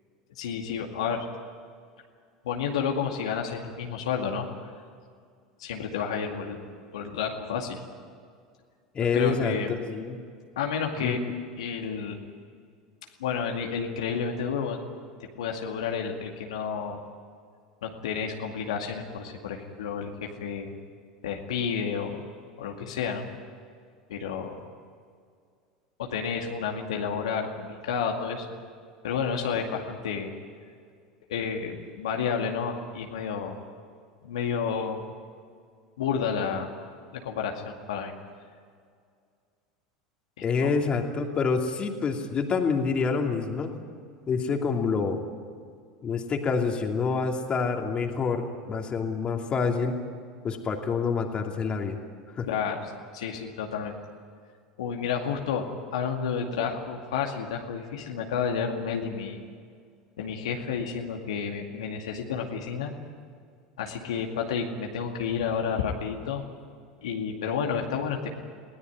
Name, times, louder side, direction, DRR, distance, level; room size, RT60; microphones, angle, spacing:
voice 1, 0.4-1.3 2.4-4.5 5.6-6.6 6.9-7.8 9.0-9.7 10.6-11.2 11.6-12.2 13.2-14.8 15.2-17.0 17.8-20.7 21.2-22.2 22.6-23.3 24.1-24.6 26.0-28.5 29.0-30.3 31.3-33.5 34.2-35.0 36.0-36.7 37.1-38.1 40.4-40.7 52.5-54.0 54.8-55.7 55.9-59.4 60.2-62.9 63.8-66.4 67.0-68.3, left 6 dB, 75° left, 2 dB, 2.2 m, -30 dB
voice 2, 8.9-9.5 9.9-10.2 11.0-11.3 40.4-43.8 44.3-45.2 46.0-49.9 50.4-52.0 52.4-52.5, left 5 dB, 35° left, 3 dB, 2.7 m, -27 dB
21.0 x 17.5 x 9.6 m, 2.1 s
hypercardioid pair, 80°, 3 cm